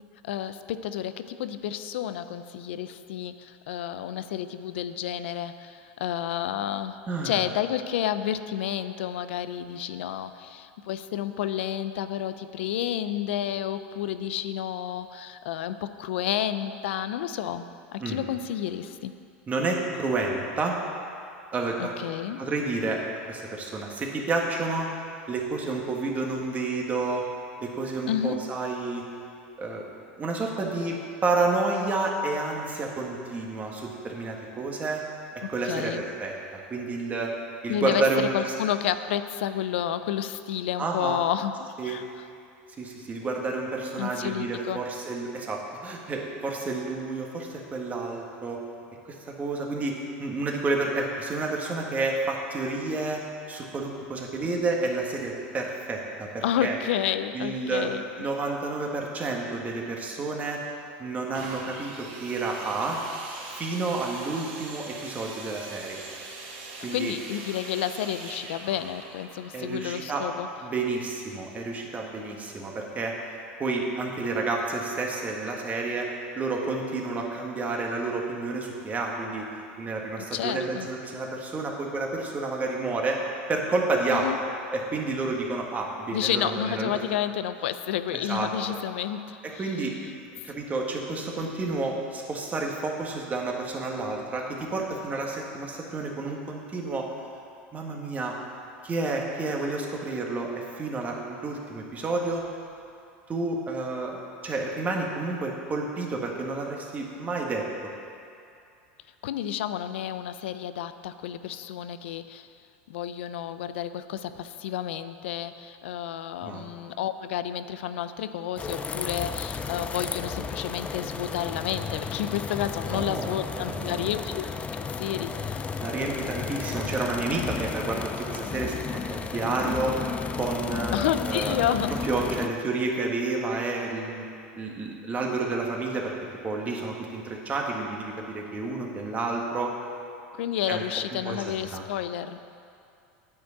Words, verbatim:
Uhm, spettatori, a che tipo di persona consiglieresti, uhm, una serie TV del genere? Uhm, ceh dai Ah. qualche avvertimento, magari dici: "No, può essere un po' lenta però ti prende", oppure dici: "No, uhm, è un po' cruenta", non lo so, a chi lo Mh. consiglieresti? Non è cruenta, Okay. potrei dire a questa persona: "Se ti piacciono le cose un po' vedo non vedo, le cose un po' Mh-mh. sai uhm, una sorta di paranoia e ansia continua su determinate cose, ecco è la serie Okay. perfetta." Quindi il il Quindi deve guardare essere una s qualcuno che apprezza quello quello stile un po' Ah-ah, sì. Sì, sì, sì, il guardare un personaggio e dire: ansiolitico. "Forse l" esatto, eh, "Forse è lui o forse è quell'altro e questa cosa" quindi u una di quelle per ecco, sei una persona che fa teorie su qualunque cosa che vede, è la serie perfetta, perché Okay, okay. il novantanove per cento delle persone non hanno capito chi era A fino all'ultimo episodio della serie. Quindi Quindi direi che la serie è riuscita bene, penso che È sia quello lo scopo. riuscita benissimo, è riuscita benissimo, perché poi anche le ragazze stesse della serie, loro continuano a cambiare la loro opinione su chi è A, quindi nella prima Eh stagione certo. pensano che sia una persona, poi quella persona magari muore per colpa di A Mh-mh. e quindi loro dicono: "Ah, bene Dici: allora "No, non non era lui". automaticamente non può essere quello, Esatto. decisamente. E quindi, capito, c'è questo continuo spostare il focus da una persona all'altra, che ti porta fino alla settima stagione con un continuo: "Mamma mia, chi è? Chi è? Voglio scoprirlo." E fino alla l'ultimo episodio tu, uhm, ceh rimani comunque colpito perché non l'avresti mai detto. Quindi diciamo non è una serie adatta a quelle persone che vogliono guardare qualcosa passivamente, No. uhm, o magari mentre fanno altre cose, oppure, uhm, vogliono semplicemente svuotare la mente, perché in questo caso non la svuotano, la riempiono di pensieri. La riempie tantissimo. C'era una mia amica che per guardarsi questa serie si è fatta un diario con, uhm, Oddio! propio ceh le teorie che aveva e l l l'albero della famiglia, perché tipo lì sono tutti intrecciati, quindi devi capire chi è uno, chi è l'altro. Quindi È era un po' riuscita un a po' non avere esagerato. spoiler.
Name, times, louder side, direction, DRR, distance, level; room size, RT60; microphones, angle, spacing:
voice 1, 0.2-7.0 7.2-17.6 17.9-19.1 21.8-22.4 28.1-28.4 35.6-36.0 37.7-42.0 44.0-44.8 56.4-58.0 66.9-70.5 80.2-80.9 84.1-84.4 86.1-89.6 109.2-112.5 112.9-125.7 130.9-131.9 140.3-142.4, left 11 dB, 80° left, 12 dB, 0.5 m, -30 dB
voice 2, 7.1-7.4 18.0-18.2 19.5-20.8 21.5-21.9 22.4-24.9 25.3-27.3 27.6-29.1 29.6-29.9 30.2-35.0 35.5-37.3 37.6-38.5 40.8-41.2 41.8-42.0 42.8-48.6 49.1-53.2 53.5-56.8 57.3-57.9 58.2-60.6 61.0-63.0 63.5-66.0 66.8-67.2 69.5-70.3 70.6-73.1 73.6-79.5 79.8-84.3 84.7-87.0 88.1-88.5 89.4-90.0 90.3-97.1 97.7-98.4 98.8-102.4 103.3-104.2 104.4-107.9 116.4-116.6 122.9-124.2 125.8-130.0 130.3-130.9 131.3-131.6 131.9-134.3 134.6-136.1 136.4-139.7 140.7-140.8 141.1-141.8, right 3 dB, 25° right, 0 dB, 1.6 m, -30 dB
sound 1, 61.3-71.0 71.7-71.8, right 3 dB, 70° right, 1.8 m, -42 dB
sound 2, 118.6-132.5, left 5 dB, 20° left, 0.4 m, -33 dB
9.6 x 5.2 x 8.2 m, 2.5 s
supercardioid pair, 110°, 6 cm